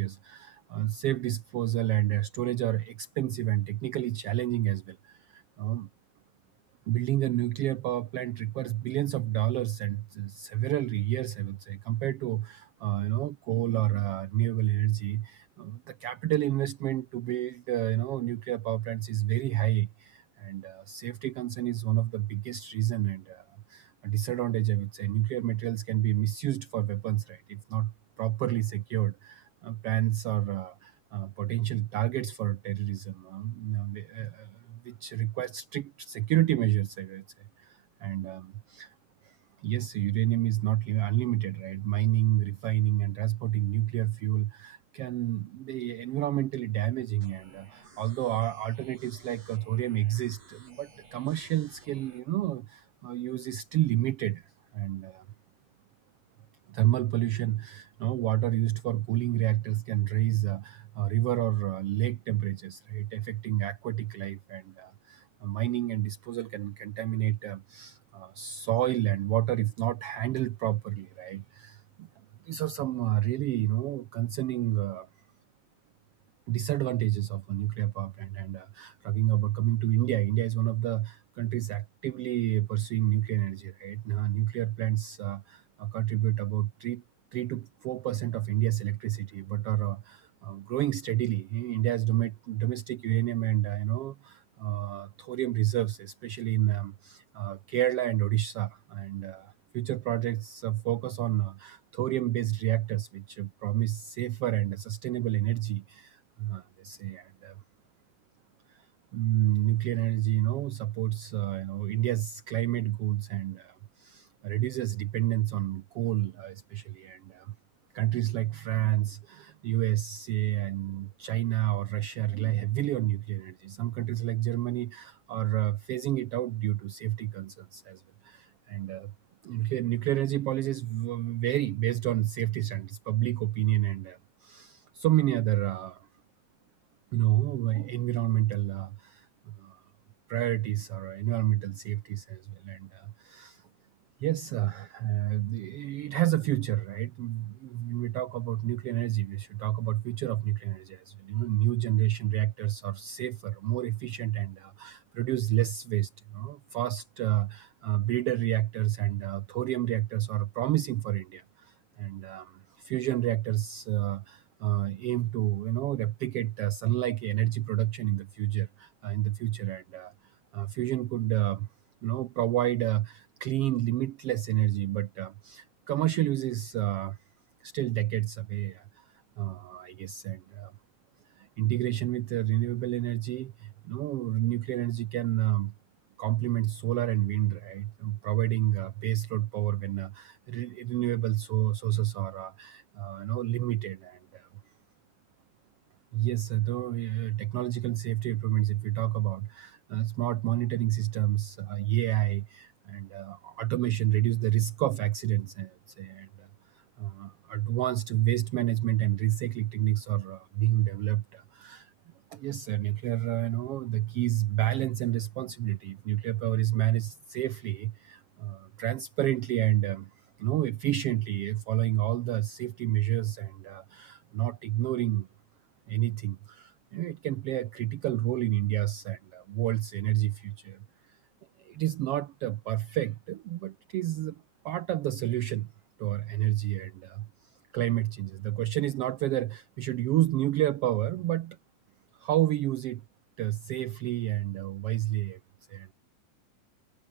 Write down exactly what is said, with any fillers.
Yes. Uh, safe disposal and uh, storage are expensive and technically challenging as well. Um, Building a nuclear power plant requires billions of dollars and uh, several years, I would say, compared to uh, you know coal or uh, renewable energy. Uh, the capital investment to build uh, you know nuclear power plants is very high, and uh, safety concern is one of the biggest reason and uh, a disadvantage, I would say. Nuclear materials can be misused for weapons, right, if not properly secured. Uh, plants are uh, uh, potential targets for terrorism, um, you know, uh, uh, which requires strict security measures, I would say. And um, yes, uranium is not li- unlimited, right? Mining, refining, and transporting nuclear fuel can be environmentally damaging. And uh, although our alternatives like uh, thorium exist, but commercial scale, you know, uh, use is still limited. And uh, thermal pollution, you know, water used for cooling reactors can raise uh, uh, river or uh, lake temperatures, right, affecting aquatic life. And uh, uh, mining and disposal can contaminate uh, uh, soil and water if not handled properly, right. These are some uh, really, you know, concerning uh, disadvantages of a nuclear power plant. And uh, talking about coming to India, India is one of the countries actively pursuing nuclear energy. Right now, nuclear plants uh, uh, contribute about three three to four percent of India's electricity, but are uh, uh, growing steadily. India's dom- domestic uranium and uh, you know uh, thorium reserves, especially in um, uh, Kerala and Odisha, and uh, future projects uh, focus on uh, thorium-based reactors, which uh, promise safer and sustainable energy. Uh, they say, and uh, mm, nuclear energy, you know, supports uh, you know India's climate goals and uh, reduces dependence on coal, uh, especially. And uh, countries like France, U S A, and China or Russia rely heavily on nuclear energy. Some countries like Germany are uh, phasing it out due to safety concerns as well. And uh, nuclear, nuclear energy policies v- vary based on safety standards, public opinion, and uh, so many other uh, you know environmental uh, uh, priorities or environmental safeties as well. And uh, yes, uh, uh, the- it has a future, right? When we talk about nuclear energy, we should talk about future of nuclear energy as well. You know, new generation reactors are safer, more efficient, and uh, produce less waste. You know, fast uh, uh, breeder reactors and uh, thorium reactors are promising for India. And um, fusion reactors uh, uh, aim to, you know, replicate uh, sun-like energy production in the future. Uh, in the future, and uh, uh, fusion could, uh, you know, provide uh, clean, limitless energy, but uh, commercial use is uh, still decades away, uh, I guess. And uh, integration with uh, renewable energy, you know, nuclear energy can um, complement solar and wind, right, providing uh, base load power when uh, re- renewable so- sources are uh, uh, you know limited. And uh, yes, uh, though uh, technological safety improvements, if we talk about uh, smart monitoring systems, uh, A I, and uh, automation reduce the risk of accidents, I would say. And uh, uh, advanced waste management and recycling techniques are uh, being developed. Yes, uh, nuclear, uh, you know, the key is balance and responsibility. If nuclear power is managed safely, uh, transparently, and um, you know, efficiently, uh, following all the safety measures and uh, not ignoring anything, you know, it can play a critical role in India's and uh, world's energy future. It is not uh, perfect, but it is part of the solution to our energy and uh, climate changes. The question is not whether we should use nuclear power, but how we use it uh, safely and uh, wisely, I would say.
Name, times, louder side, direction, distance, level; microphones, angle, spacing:
voice 1, 0.0-5.9 6.9-38.9 39.2-55.3 56.7-72.1 72.4-75.1 76.5-87.0 87.3-107.6 108.7-117.5 117.9-129.1 129.4-136.1 137.1-139.8 140.3-143.7 144.2-171.7 172.0-177.2 177.6-180.7 181.3-185.7 186.2-194.5 196.1-225.3 225.9-231.2 231.6-235.7 236.0-241.6 242.1-243.0 243.4-245.4 245.7-245.9, right 14 dB, 85° right, 1.3 m, -29 dB
sound 1, 47.2-52.2, right 4 dB, 55° right, 5.8 m, -55 dB
omnidirectional pair, 3.6 m